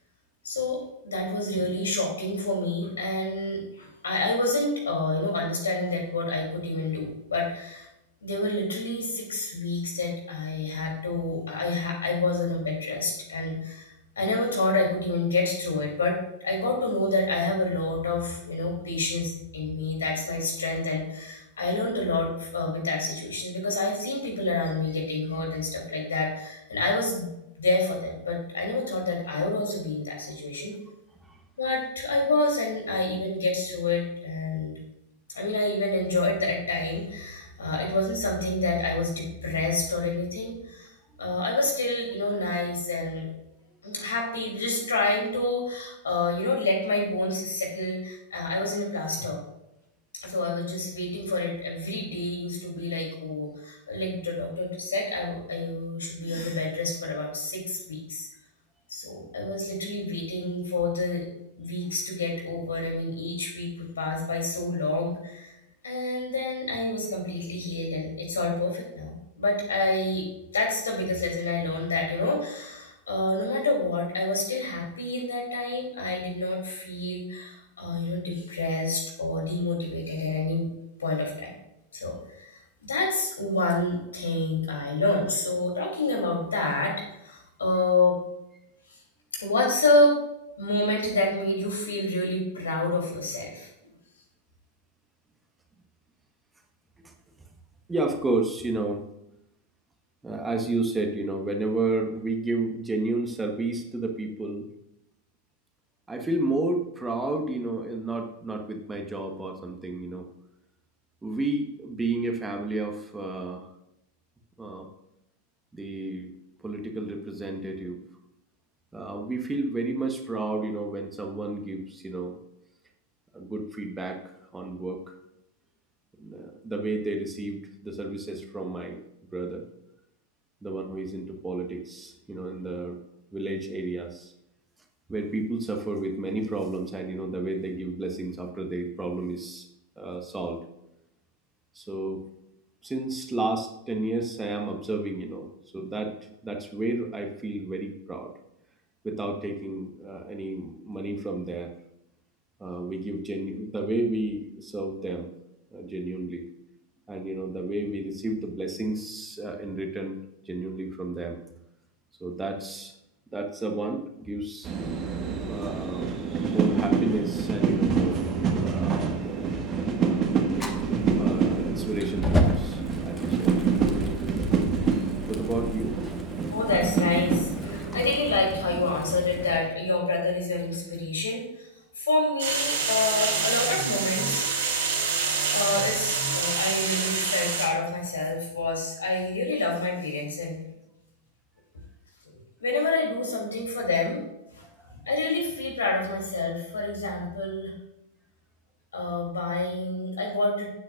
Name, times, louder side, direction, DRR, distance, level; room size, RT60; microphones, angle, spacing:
voice 1, 0.4-7.9 8.2-16.2 16.4-27.3 27.6-30.7 31.6-34.8 35.3-40.9 41.2-43.3 43.8-49.4 50.2-58.3 58.9-61.3 61.6-65.5 65.8-70.3 70.5-80.7 81.0-81.5 81.9-88.2 89.3-90.2 90.6-93.7 176.5-181.7 181.9-184.5 185.5-190.6 192.3-194.2 194.5-194.6 195.1-197.7 198.9-200.7, left 2 dB, 70° left, 1 dB, 3.3 m, -28 dB
voice 2, 97.9-99.0 100.2-104.7 106.1-110.3 111.2-113.7 114.6-114.9 115.7-116.3 116.6-118.0 118.9-122.4 123.3-125.1 126.2-129.0 129.3-129.6 130.6-133.0 133.3-134.3 135.1-139.6 140.0-140.6 141.7-142.2 142.8-145.5 145.7-148.3 149.0-151.7 152.6-155.3 155.7-156.5 157.1-160.2 160.4-161.4 162.2-162.9 163.3-164.7 165.5-166.2 166.4-169.0 169.9-170.5 171.2-173.5 175.3-176.0, right 2 dB, 10° right, 2 dB, 1.4 m, -31 dB
sound 1, 164.6-179.0, right 5 dB, 30° right, 1.7 m, -27 dB
Fire, 170.5-179.6, equal, 10° left, 1.5 m, -33 dB
sound 2, 182.4-187.7, right 5 dB, 65° right, 3.1 m, -27 dB
15.5 x 8.3 x 2.6 m, 0.85 s
figure-of-eight pair, 90°, 0 cm